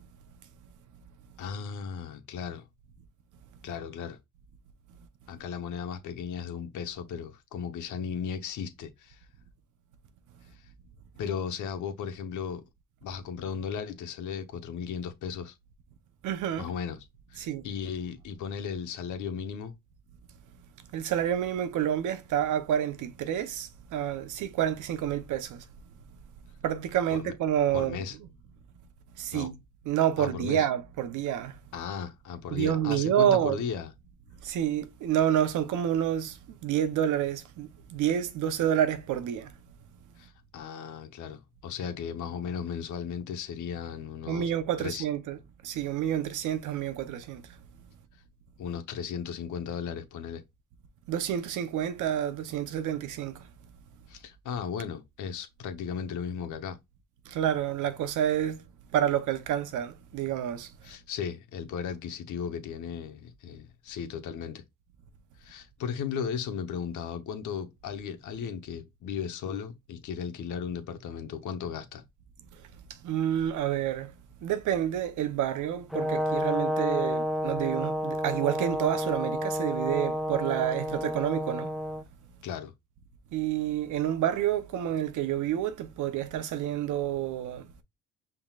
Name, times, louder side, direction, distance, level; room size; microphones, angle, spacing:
voice 1, 1.4-2.7 3.6-4.2 5.3-9.2 11.2-12.6 13.0-15.5 16.6-17.0 17.3-19.7 27.1-27.3 27.7-28.2 29.3-29.5 30.2-30.7 31.7-33.9 40.2-44.5 44.8-45.0 48.6-50.4 54.1-56.8 60.8-64.6 65.4-72.0 82.4-82.7, left 7 dB, 80° left, 1.0 m, -36 dB
voice 2, 16.2-16.7 17.4-17.6 20.9-25.6 26.6-28.1 29.2-29.6 29.9-31.6 32.5-33.6 34.4-39.5 44.3-45.4 45.6-47.4 51.1-53.5 57.3-58.6 58.9-60.7 72.9-74.1 74.4-81.7 83.3-87.7, right 10 dB, 85° right, 0.8 m, -29 dB
Brass instrument, 75.9-82.0, equal, ahead, 0.3 m, -30 dB
5.5 x 3.8 x 2.4 m
cardioid pair, 90°, 30 cm